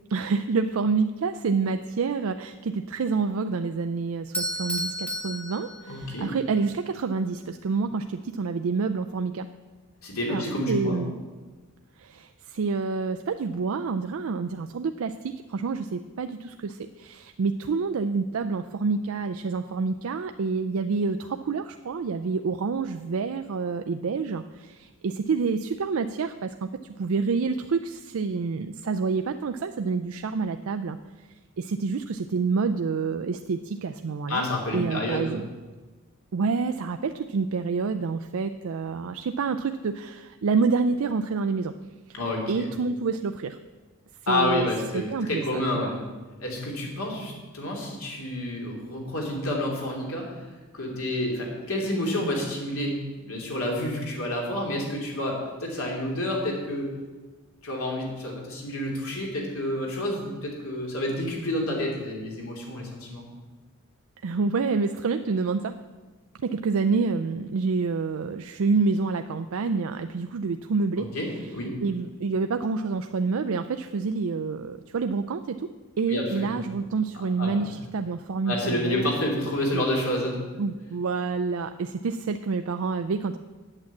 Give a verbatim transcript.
Le formica, c'est une matière qui était très en vogue dans les années soixante-dix quatre-vingts. Après, OK. elle est jusqu'à quatre-vingt-dix parce que moi, quand j'étais petite, on avait des meubles en formica. C'était Alors c'est comme du c'était, bois? hem, c'est, heu, c'est pas du bois, on dirait un on dirait un sorte de plastique. Franchement, je sais pas du tout ce que c'est. Mais tout le monde a eu une table en formica, les chaises en formica et il y avait, heu, trois couleurs, je crois. Il y avait orange, vert, heu et beige et c'était des super matières parce qu'en fait, tu pouvais rayer le truc, c'est ça se voyait pas tant que ça, ça donnait du charme à la table et c'était juste que c'était une mode, heu, esthétique à ce Ah, moment-là ça rappelle et une heu, par ex période? ouais, ça rappelle toute une période en fait, heu, je sais pas, un truc de la modernité rentrait dans les maisons et tout le OK. monde pouvait se l'offrir. Ah oui, C'est bah, c'était un c'est très peu ça, tu commun, vois? ouais. Est-ce que tu penses justement si tu recroises une table en formica que tu es enfin, quelles émotions va stimuler? Bien sûr la vue, vu que tu vas la voir, mais est-ce que tu vas peut-être ça a une odeur, peut-être que tu vas avoir envie ça va te stimuler le toucher, peut-être que autre chose ou peut-être que ça va être décuplé dans ta tête, les les émotions, les sentiments? Ouais, mais c'est très bien que tu me demandes ça. Il y a quelques années, hem, j'ai, heu, j'ai eu une maison à la campagne et puis du coup, je devais tout meubler OK, et oui. il y avait pas grand chose en choix de meubles et en fait, je faisais les, heu, tu vois les brocantes et tout Oui, et là, absolument. je retombe sur une Ah magnifique table en ah, c'est formica le milieu parfait pour trouver ce genre de choses. voilà et c'était celle que mes parents avaient quand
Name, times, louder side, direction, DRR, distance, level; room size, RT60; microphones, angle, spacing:
voice 1, 0.1-9.5 10.3-11.2 12.0-31.0 31.6-35.5 36.3-41.7 42.5-43.6 44.3-44.7 44.9-45.9 64.2-65.8 66.4-71.4 71.8-75.6 76.0-79.1 79.7-79.8 80.6-83.4, right 4 dB, 70° right, 8 dB, 0.4 m, -28 dB
Bell / Doorbell, 4.3-6.4, equal, 5° left, 0.7 m, -32 dB
voice 2, 5.9-6.3 10.0-11.0 34.3-35.4 42.1-42.7 44.3-46.0 46.4-50.3 50.7-56.9 57.6-63.2 71.0-71.7 76.1-76.6 77.4-77.6 78.5-80.4, left 1 dB, 75° left, -1 dB, 3.0 m, -29 dB
8.9 x 7.3 x 8.3 m, 1.3 s
head